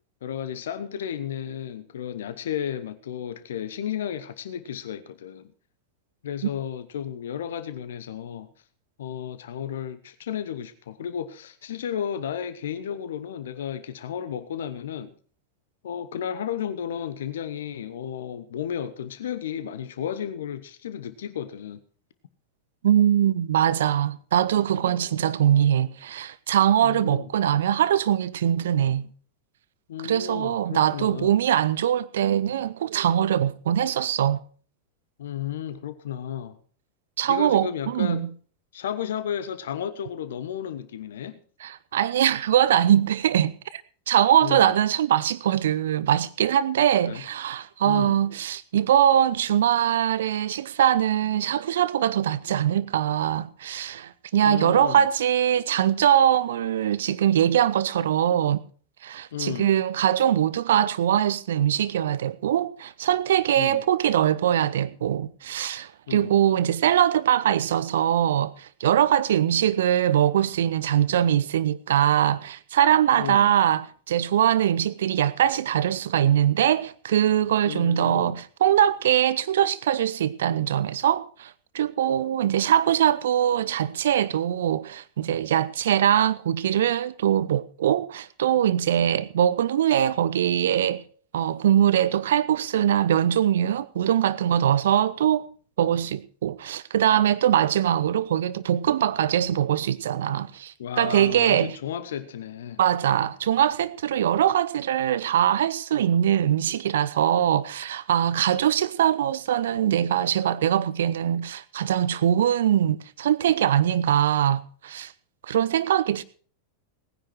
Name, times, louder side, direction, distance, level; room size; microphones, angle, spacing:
voice 1, 0.2-5.5 6.2-8.5 9.0-15.1 15.8-21.8 26.8-27.3 29.9-31.4 35.2-36.6 37.3-38.2 38.7-41.4 44.4-44.7 47.0-47.2 47.8-48.2 54.4-55.0 59.3-59.7 63.6-63.8 66.1-66.3 73.2-73.5 77.6-78.4 100.8-102.8, left 9 dB, 60° left, 1.0 m, -33 dB
voice 2, 22.8-29.1 30.0-34.4 37.2-38.3 41.6-43.8 44.1-58.6 59.0-91.0 91.3-95.5 95.8-101.8 102.8-115.1 115.5-116.2, right 10 dB, 60° right, 0.7 m, -22 dB
18.5 x 10.0 x 4.7 m
figure-of-eight pair, 90°, 0 cm